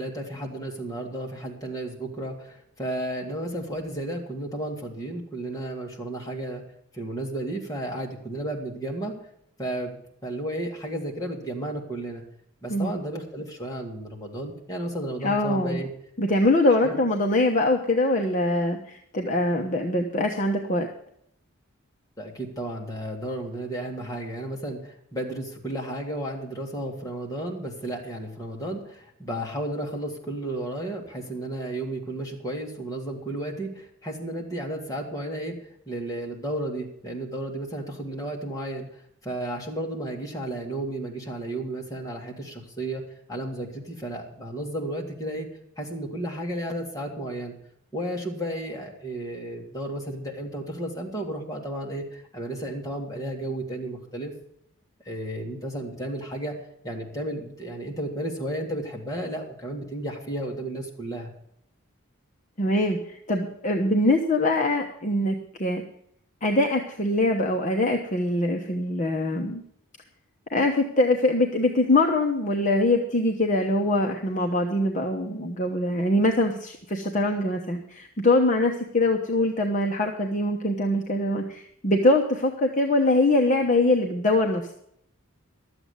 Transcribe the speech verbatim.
تلاتة، في حد ناقص النهارده، في حد تاني ناقص بكره. فانما مثلا في وقت زي ده كلنا طبعا فاضيين، كلنا مش ورانا حاجه في المناسبه دي، فعادي كلنا بقى بنتجمع. ف... فاللي هو ايه، حاجه زي كده بتجمعنا كلنا. بس طبعا إمم. ده بيختلف شويه عن رمضان، يعني مثلا رمضان طبعا بقى آه. ايه. بتعملوا دورات رمضانية بقى وكده والّا تبقى ب ما بيبقاش عندك وقت؟ ده اكيد طبعا، ده الدوره الرمضانيه دي اهم حاجه. يعني انا مثلا بدرس في كل حاجه وعندي دراسه في رمضان، بس لا يعني في رمضان بحاول ان انا اخلص كل اللي ورايا، بحيث ان انا يومي يكون ماشي كويس ومنظم كل وقتي، بحيث ان انا ادي عدد ساعات معينه ايه لل- للدوره دي، لان الدوره دي مثلا هتاخد مننا وقت معين. فعشان برضه ما يجيش على نومي، ما يجيش على يومي، مثلا على حياتي الشخصيه، على مذاكرتي، فلا بنظم الوقت كده ايه، بحيث ان كل حاجه ليها عدد ساعات معين. واشوف بقى ايه إيه الدور مثلا تبدا امتى وتخلص امتى، وبروح بقى طبعا ايه امارسها. لان طبعا بيبقى ليها جو تاني مختلف. إيه ان انت مثلا بتعمل حاجه، يعني بتعمل بت- يعني انت بتمارس هوايه انت بتحبها، لا وكمان بتنجح فيها قدام الناس كلها. تمام. طب آآ بالنسبة بقى إنك أدائك في اللعب أو أدائك في ال في ال آآ في الت في بت بتتمرّن والّا هي بتيجي كده اللي هو إحنا مع بعضينا بقى والجو ده؟ يعني مثلًا في الش في الشطرنج مثلًا، بتقعد مع نَفْسك كده وتقول طَب ما الحركة دي ممكن تعمل كذا، بتقعد تفكّر كده والّا هي اللعبة هي اللي بتدوّر نَفْسها؟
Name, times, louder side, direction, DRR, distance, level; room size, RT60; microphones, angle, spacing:
voice 1, 0.0-6.6 6.9-9.2 9.6-12.2 12.6-15.9 16.8-16.9 22.2-35.6 35.9-43.0 43.3-45.5 45.8-47.5 47.9-54.3 55.1-56.5 56.8-61.3, right 1 dB, 15° left, -1 dB, 2.2 m, -33 dB
voice 2, 15.2-15.8 16.2-20.9 62.6-65.8 66.4-69.6 70.5-84.7, left 1 dB, 35° left, 2 dB, 1.0 m, -23 dB
12.0 x 7.9 x 8.1 m, 0.70 s
head